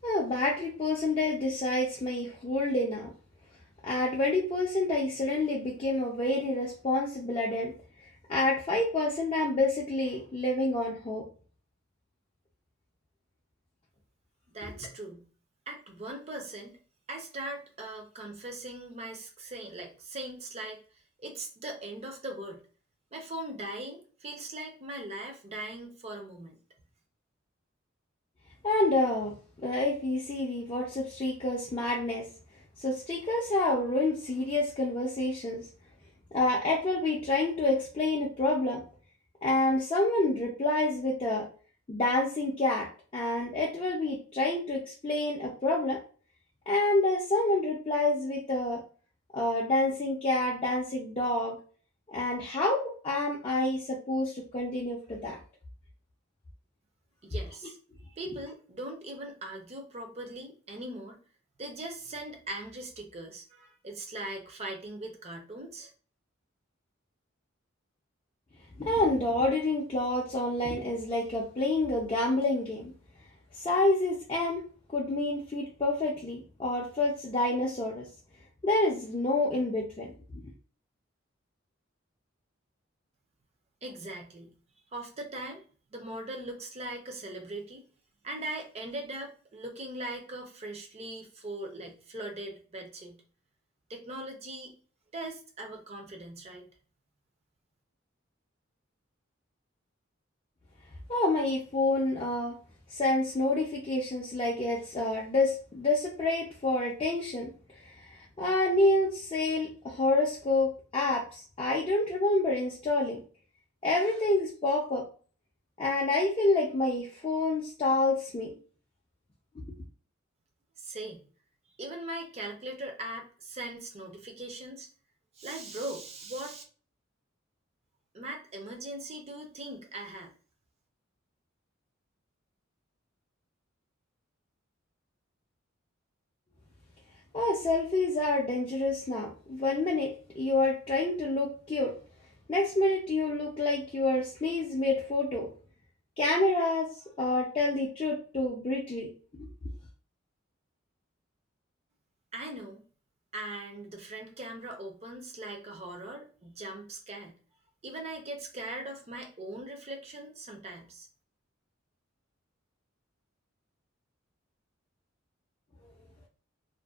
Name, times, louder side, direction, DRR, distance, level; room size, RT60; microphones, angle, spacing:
voice 1, 0.0-3.1 3.8-7.7 8.3-11.2 14.6-14.7 28.6-29.3 29.6-32.2 32.8-35.6 36.3-38.8 39.4-41.5 41.9-46.0 46.7-48.8 49.3-51.6 52.1-55.4 68.8-72.9 73.6-74.6 74.9-78.1 78.6-80.1 101.1-102.5 102.9-107.5 108.0-113.2 113.8-115.0 115.8-118.6 137.3-140.1 140.4-141.9 142.5-145.5 146.2-146.9 147.2-149.1, left 2 dB, 25° left, -3 dB, 0.4 m, -28 dB
voice 2, 14.5-15.3 15.7-16.8 17.1-20.8 21.2-22.6 23.1-26.6 57.2-57.8 58.1-61.2 61.6-65.9 83.8-84.5 84.9-85.6 85.9-87.8 88.2-93.2 93.9-94.8 95.1-96.6 120.8-121.3 121.8-124.9 125.4-126.6 128.1-130.3 152.3-152.8 153.3-157.3 157.8-161.1, right 1 dB, 30° right, 3 dB, 0.5 m, -40 dB
2.5 x 2.1 x 2.3 m, 0.39 s
head